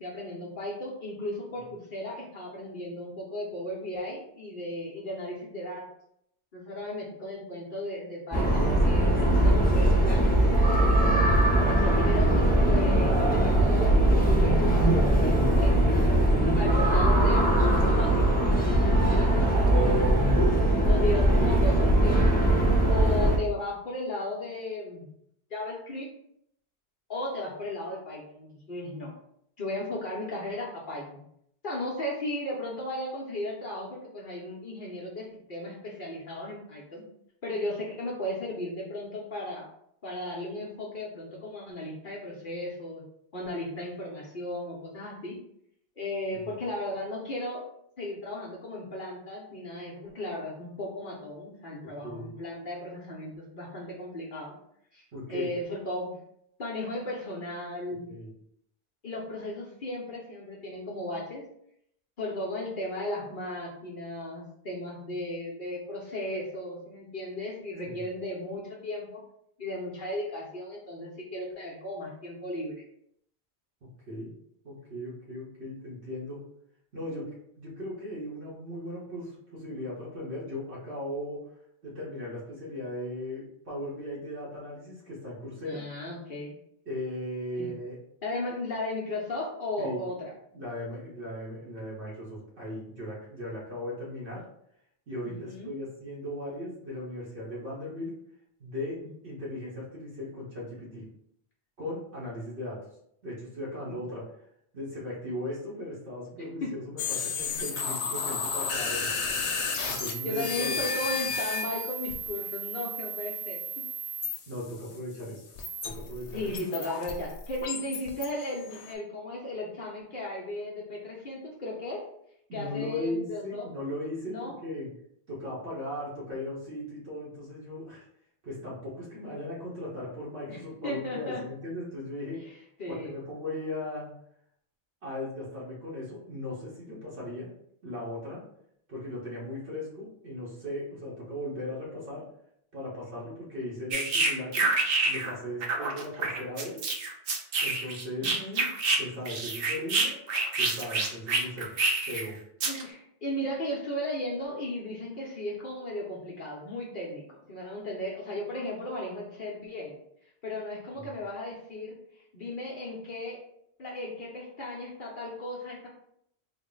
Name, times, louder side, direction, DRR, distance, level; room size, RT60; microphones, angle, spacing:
voice 1, 0.0-5.8 6.5-10.3 11.5-16.2 16.5-20.5 20.8-22.4 22.9-25.1 25.5-26.1 27.1-29.1 29.6-31.2 31.6-37.0 37.4-39.6 40.0-43.0 43.3-45.4 46.0-47.7 48.0-54.6 54.9-55.0 55.3-56.1 56.6-58.1 59.0-61.4 62.2-69.2 69.6-72.8 85.6-86.5 87.6-87.7 88.2-90.3 95.2-95.7 99.0-99.1 103.9-104.0 106.6-106.7 110.2-113.9 116.3-122.0 122.5-123.7 124.2-124.5 130.5-131.4 132.4-132.5 132.8-133.1 148.2-148.7 152.6-160.0 160.4-161.9 162.3-163.4 163.8-165.9, left 1 dB, 55° left, -4 dB, 0.9 m, -35 dB
sound 1, 8.3-23.4, right 1 dB, 15° left, 0.3 m, -21 dB
voice 2, 51.8-52.3 55.1-55.5 58.1-58.3 67.8-68.0 74.1-74.3 74.6-76.4 76.9-77.3 77.6-81.4 81.8-85.9 86.8-88.0 89.8-90.0 90.5-94.4 95.1-98.1 98.6-101.0 101.8-102.8 103.2-104.2 104.7-109.2 109.9-110.8 114.5-115.5 115.8-116.5 122.5-124.9 125.3-128.0 128.4-132.4 132.9-134.1 135.0-137.5 137.8-138.4 138.9-142.2 142.7-144.7 145.0-146.8 147.6-148.4 149.0-150.2 150.5-151.7 152.1-152.4 160.9-161.0, left 1 dB, 85° right, -6 dB, 1.4 m, -37 dB
sound 2, 107.0-115.0 115.6-118.9, left 3 dB, 90° left, 0.9 m, -33 dB
sound 3, 143.9-145.3 145.6-149.0 149.3-152.2 152.6-152.8, right 3 dB, 65° right, 0.8 m, -27 dB
3.8 x 2.1 x 3.7 m, 0.71 s
omnidirectional pair, 1.1 m